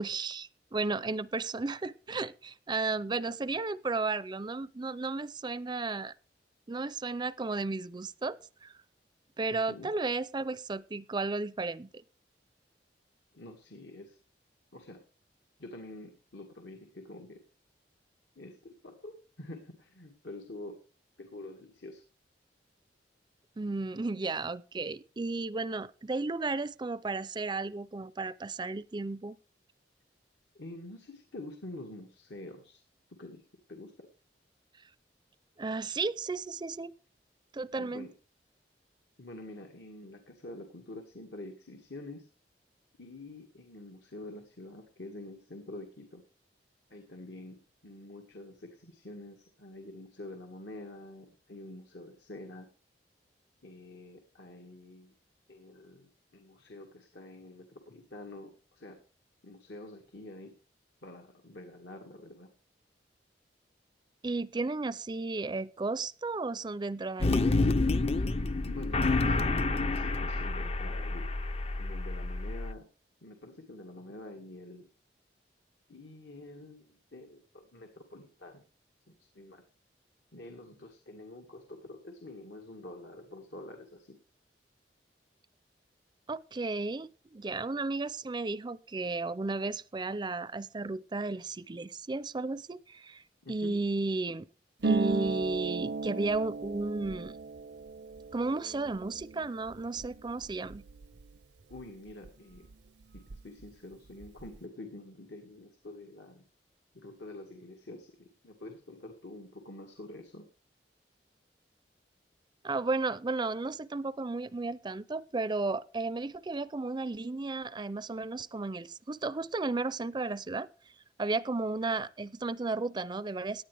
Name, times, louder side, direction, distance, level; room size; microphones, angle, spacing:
voice 1, 0.0-6.1 6.7-8.7 9.4-11.9 23.6-29.4 35.6-36.9 37.5-38.1 64.2-67.6 86.3-93.2 93.5-94.5 94.8-97.3 98.3-100.8 112.6-120.7 121.2-123.6, right 3 dB, 25° right, 0.5 m, -34 dB
voice 2, 9.5-9.9 13.3-14.2 14.7-15.0 15.6-17.4 18.4-20.8 21.2-22.0 30.5-32.8 33.1-33.4 33.7-34.1 37.8-38.1 39.2-42.3 43.0-46.2 46.9-52.7 53.6-55.1 55.5-59.0 59.4-60.5 61.0-62.5 68.6-71.4 71.8-72.9 73.2-74.9 75.9-78.6 79.1-79.6 80.3-84.2 93.4-93.8 101.7-102.7 103.1-106.4 106.9-110.5, left 2 dB, 80° left, 2.0 m, -47 dB
sound 1, 67.2-72.7, left 2 dB, 35° left, 0.5 m, -29 dB
Harp, 94.8-102.3 102.5-103.7 103.9-104.6, right 4 dB, 75° right, 0.7 m, -36 dB
17.5 x 10.5 x 3.4 m
head